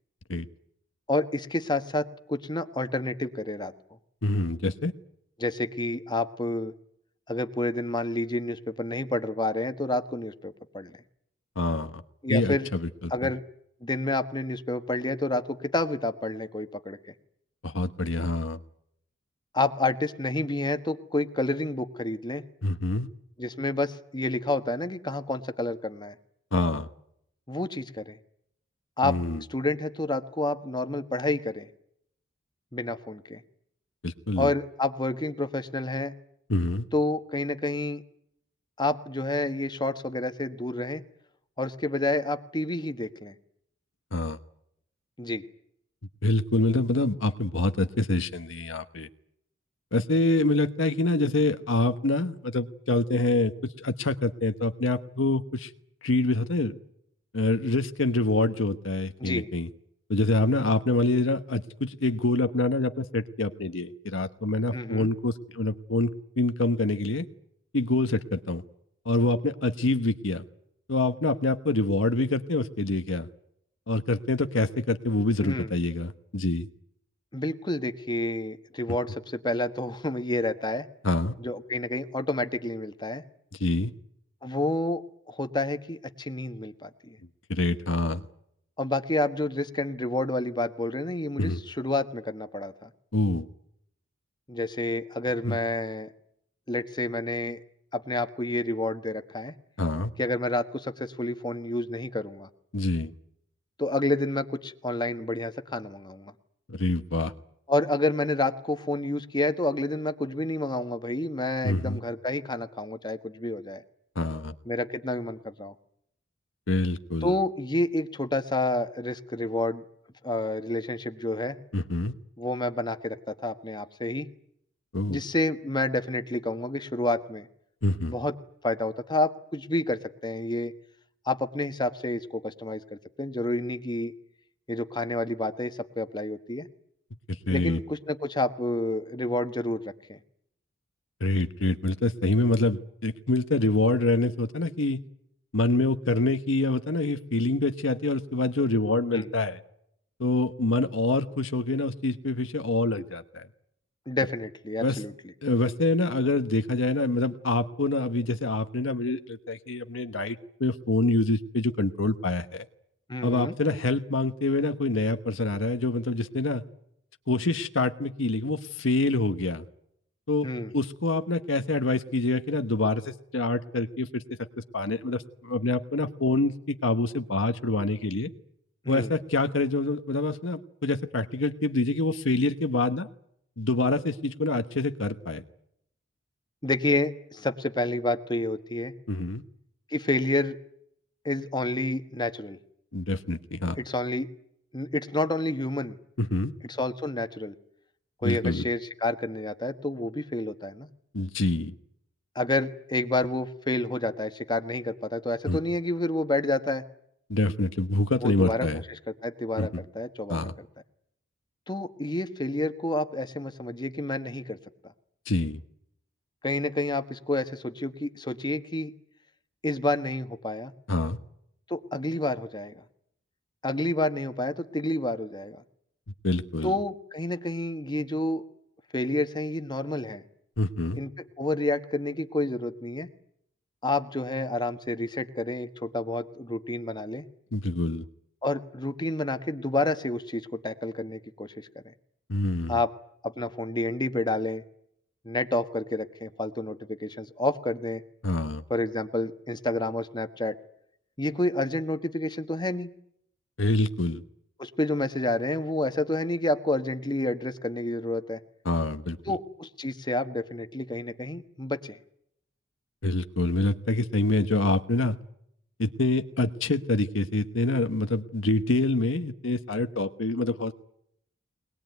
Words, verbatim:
Great. और इसके साथ-साथ कुछ ना अल्टरनेटिव करें रात को। हुँ, जैसे? जैसे कि आप अगर पूरे दिन मान लीजिए न्यूज़पेपर नहीं पढ़ पा रहे हैं, तो रात को न्यूज़पेपर पढ़ लें। हाँ, या ये फिर अच्छा विकल्प है। अगर दिन में आपने न्यूज़पेपर पढ़ लिया, तो रात को किताब-विताब पढ़ लें कोई पकड़ के। बहुत बढ़िया, हाँ। आप आर्टिस्ट नहीं भी हैं, तो कोई कलरिंग बुक खरीद लें, हुँ, हुँ। जिसमें बस ये लिखा होता है ना कि कहाँ कौन-सा कलर करना है, हाँ। वो चीज़ करें। आप हुँ, स्टूडेंट हैं, तो रात को आप नॉर्मल पढ़ाई करें, बिना फ़ोन के। बिल्कुल। और आप वर्किंग प्रोफ़ेशनल हैं, हुँ, तो कहीं न कहीं आप जो है ये शॉर्ट्स वग़ैरह से दूर रहें और उसके बजाय आप टीवी ही देख लें। हाँ। जी। बिल्कुल, मतलब मतलब आपने बहुत अच्छे सजेशन दिए यहाँ पे। वैसे मुझे लगता है कि ना जैसे आप ना मतलब क्या बोलते हैं कुछ अच्छा करते हैं तो अपने आप को कुछ ट्रीट भी होता है, रिस्क एंड रिवॉर्ड जो होता है कहीं जी। ना कहीं। तो जैसे आप ना आपने मान लीजिए ना आज कुछ एक गोल अपना ना जो आपने सेट किया अपने लिए कि रात को मैं ना हुँ, हुँ। फ़ोन को उसके- मतलब फ़ोन स्क्रीन कम करने के लिए एक गोल सेट करता हूँ और वो आपने अचीव भी किया, तो आप ना अपने आप को रिवॉर्ड भी करते हैं उसके लिए क्या, और करते हैं तो कैसे करते हैं वो भी ज़रूर हुँ। बताइएगा जी। बिल्कुल, देखिए रिवॉर्ड सबसे पहला तो ये रहता है, हाँ। जो कहीं न कहीं ऑटोमैटिकली मिलता है, जी। वो होता है कि अच्छी नींद मिल पाती है। ग्रेट, हाँ। और बाकी आप जो रिस्क एंड रिवॉर्ड वाली बात बोल रहे हैं ना, ये मुझे हुँ, शुरुआत में करना पड़ा था। ओह! जैसे अगर हुँ, मैं लेट्स से मैंने अपने आप को ये रिवॉर्ड दे रखा है हाँ, कि अगर मैं रात को सक्सेसफुली फ़ोन यूज़ नहीं करूँगा, जी। तो अगले दिन मैं कुछ ऑनलाइन बढ़िया-सा खाना मँगाऊँगा। अरे वाह! और अगर मैंने रात को फ़ोन यूज़ किया है, तो अगले दिन मैं कुछ भी नहीं मँगाऊँगा भई, मैं हुँ, एकदम हुँ, घर का ही खाना खाऊँगा, चाहे कुछ भी हो जाए, हाँ, मेरा कितना भी मन कर रहा हो। तो बिल्कुल। ये एक छोटा-सा रिस्क रिवॉर्ड अ, रिलेशनशिप जो है, हुँ, हुँ, वो मैं बना के रखता था अपने आप से ही, ओह! जिससे मैं डेफ़िनेटली कहूँगा कि शुरुआत में हुँ, हुँ, बहुत फ़ायदा होता था। आप कुछ भी कर सकते हैं, ये आप अपने हिसाब से इसको कस्टमाइज़ कर सकते हैं। ज़रूरी नहीं कि ये जो खाने वाली बात है, ये सब पे अप्लाई होती है। लेकिन ग्रेट, कुछ ना कुछ आप रिवॉर्ड ज़रूर रखें। ग्रेट, ग्रेट मिलता है सही में, मतलब एक मिलता है रिवॉर्ड रहने से होता है ना कि मन में वो करने की या होता है ना कि फीलिंग भी अच्छी आती है और उसके बाद जो रिवॉर्ड हुँ, मिलता है, तो मन और खुश होके ना उस चीज़ पे पीछे और लग जाता है। डेफ़िनिटली, बस एब्सोल्यूटली। वैसे ना अगर देखा जाए ना मतलब आपको ना अभी जैसे आपने ना मुझे लगता है कि अपने नाइट में फ़ोन यूसेज पे जो कंट्रोल पाया है, हुँ, अब हुँ। आपसे ना हेल्प माँगते हुए ना कोई नया पर्सन आ रहा है जो मतलब जिसने ना कोशिश स्टार्ट में की लेकिन वो फ़ेल हो गया। तो हुँ। उसको आप ना कैसे एडवाइस कीजिएगा कि ना दोबारा से स्टार्ट करके फिर से सक्सेस पाने मतलब अपने आप को ना फ़ोन के काबू से बाहर छुड़वाने के लिए वो हुँ। ऐसा क्या करे जो जो मतलब उसको ना कुछ ऐसे प्रैक्टिकल टिप दीजिए कि वो फेलियर के बाद ना दोबारा से इस चीज़ को ना अच्छे से कर पाए? देखिए, सबसे पहली बात तो ये होती है हुँ, हुँ। कि failure is only natural. Definitely हाँ। It's only it's not only human, hmm, hmm. It's also natural. कोई अगर बिल्कुल। शेर शिकार करने जाता है, तो वो भी फेल होता है ना। जी। अगर एक बार वो फेल हो जाता है, शिकार नहीं कर पाता है, तो ऐसा हुँ, तो नहीं है कि फिर वो बैठ जाता है। डेफ़िनिटली भूखा तो वो नहीं दोबारा मरता है। कोशिश करता है, हुँ, तिबारा हुँ। करता है, चौबारा हाँ, करता है। तो ये फेलियर को आप ऐसे मत समझिए कि मैं नहीं कर सकता। जी। कहीं न कहीं आप इसको ऐसे सोचिए कि सोचिए कि इस बार नहीं हो पाया, हाँ, तो अगली बार हो जाएगा। अगली बार नहीं हो पाया, तो तिगली बार हो जाएगा। तो बिल्कुल। कहीं न कहीं ये जो फेलियर्स हैं, ये नॉर्मल हैं। हुँ, हुँ। इन पे ओवर रिएक्ट करने की कोई ज़रूरत नहीं है। आप जो है आराम से रीसेट करें, एक छोटा-बहुत रूटीन बना लें बिल्कुल। और रूटीन बना के दोबारा से उस चीज़ को टैकल करने की कोशिश करें। हुँ, आप अपना फ़ोन डीएनडी पे डालें, नेट ऑफ करके रखें, फालतू नोटिफ़िकेशंस ऑफ कर दें। हाँ, फॉर एग्ज़ाम्पल इंस्टाग्राम और स्नैपचैट, ये कोई अर्जेंट नोटिफ़िकेशन तो है नहीं। बिल्कुल। उस पे जो मैसेज आ रहे हैं, वो ऐसा तो है नहीं कि आपको अर्जेंटली एड्रेस करने की ज़रूरत है। हाँ, तो बिल्कुल। उस चीज़ से आप डेफ़िनेटली कहीं न कहीं बचें। बिल्कुल, मुझे लगता है कि सही में जो आपने ना इतने अच्छे तरीके से इतने ना मतलब डिटेल में इतने सारे टॉपिक मतलब बहुत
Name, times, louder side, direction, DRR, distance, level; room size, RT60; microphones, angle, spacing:
voice 1, 1.1-3.7 5.4-6.7 7.3-10.9 12.2-12.7 13.1-13.4 13.8-17.1 19.5-22.4 23.4-26.1 27.5-28.2 29.0-29.2 29.5-31.7 32.7-33.4 34.4-36.1 36.9-38.0 38.8-41.0 41.6-43.3 45.2-45.4 59.2-59.5 64.7-65.1 75.4-75.7 77.3-80.9 81.4-83.2 84.4-87.2 88.8-92.9 94.5-96.1 96.7-97.6 97.9-99.5 100.2-102.5 103.8-106.3 107.7-113.8 114.7-115.7 117.2-119.8 120.2-121.6 122.4-124.3 125.1-127.5 128.1-128.3 128.6-130.7 131.3-134.1 134.7-136.7 137.5-140.2 149.1-149.3 154.1-155.1 163.1-163.5 170.4-170.7 178.8-179.1 186.6-188.9 189.9-190.6 191.2-192.6 193.8-194.3 194.7-196.0 196.7-197.5 198.2-200.9 202.3-206.8 208.2-208.7 209.2-210.5 211.7-214.6 216.4-218.9 219.6-220.7 221.7-222.8 223.6-225.6 226.6-228.4 228.9-230.2 231.0-233.1 233.8-237.2 238.4-241.9 242.7-242.9 243.2-244.6 245.2-248.0 248.7-250.5 251.2-252.9 254.6-258.4 259.2-262.0, left 2 dB, 20° left, 9 dB, 1.4 m, -29 dB
voice 2, 4.2-4.9 11.6-12.0 12.3-13.1 17.6-18.6 22.6-23.1 26.5-26.9 29.0-29.4 34.0-34.5 36.5-36.9 44.1-44.4 46.2-49.1 49.9-53.5 53.8-55.7 56.0-56.8 57.3-59.7 60.1-66.1 66.4-67.3 67.7-68.6 69.0-70.4 70.9-73.3 73.9-76.7 81.0-81.3 83.6-83.9 87.5-88.2 91.4-91.6 93.1-93.5 95.4-95.6 99.8-100.1 102.7-103.1 106.7-107.3 111.6-112.0 114.1-114.5 116.7-117.3 121.7-122.1 124.9-125.2 127.8-128.1 137.3-137.8 141.2-145.0 145.5-149.6 150.2-153.5 154.8-155.0 155.4-162.6 163.2-166.6 167.3-169.6 170.3-170.5 170.7-174.2 174.7-178.3 178.9-183.1 183.6-185.4 189.1-189.4 192.9-193.8 196.2-196.5 198.2-198.6 201.1-201.7 205.5-205.6 207.3-208.8 209.6-209.8 210.3-210.5 215.3-215.6 220.9-221.2 226.2-226.7 230.6-231.0 237.5-238.0 242.3-242.8 248.2-248.6 253.6-254.2 258.6-259.2 263.0-265.2 265.8-270.7, left 2 dB, 85° left, 9 dB, 1.2 m, -26 dB
23.5 x 20.5 x 9.3 m, 0.71 s
head